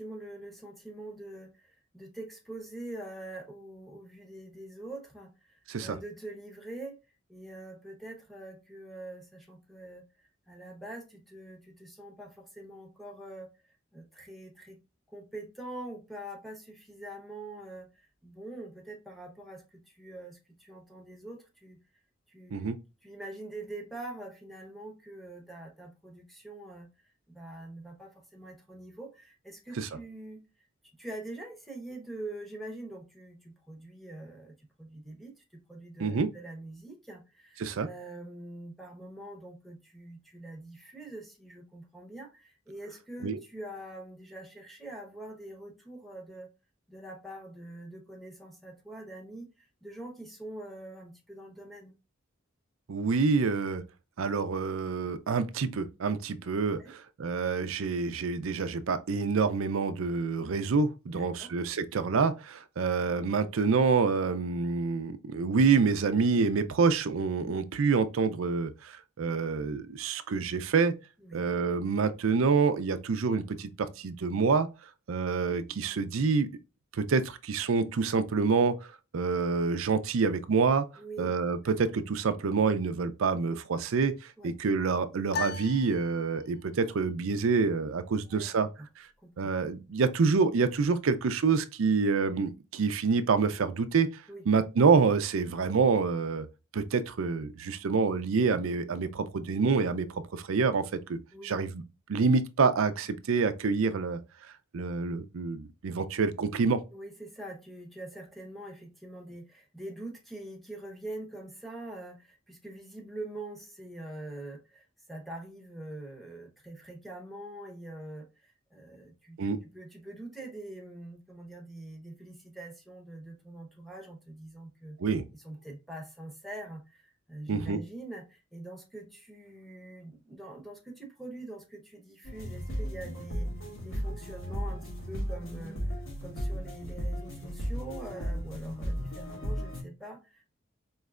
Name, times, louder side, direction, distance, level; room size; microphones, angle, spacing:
voice 1, 0.0-7.0 7.3-10.0 10.5-13.5 13.9-14.8 15.1-21.8 22.3-22.7 23.0-26.9 27.3-30.4 31.0-46.5 46.9-51.9 56.8-57.0 61.1-61.5 67.4-67.6 71.2-71.5 81.0-81.3 81.6-81.7 84.4-84.5 88.1-88.9 89.2-89.3 94.3-94.4 101.3-101.5 106.9-119.4 119.7-125.0 125.3-133.5 133.8-135.8 136.2-140.4, right 1 dB, ahead, 0.9 m, -44 dB
voice 2, 52.9-53.8 54.2-70.9 71.3-74.7 75.1-76.5 76.9-78.8 79.1-80.8 81.2-88.7 89.4-96.5 96.7-101.2 101.4-101.8 102.1-104.2 104.7-106.8 119.4-119.6 125.0-125.2 127.5-127.8, right 5 dB, 80° right, 0.5 m, -27 dB
sound 1, 85.3-86.8, left 5 dB, 50° left, 0.4 m, -38 dB
sound 2, 132.2-139.8, equal, 75° left, 1.9 m, -35 dB
4.4 x 3.2 x 2.4 m
head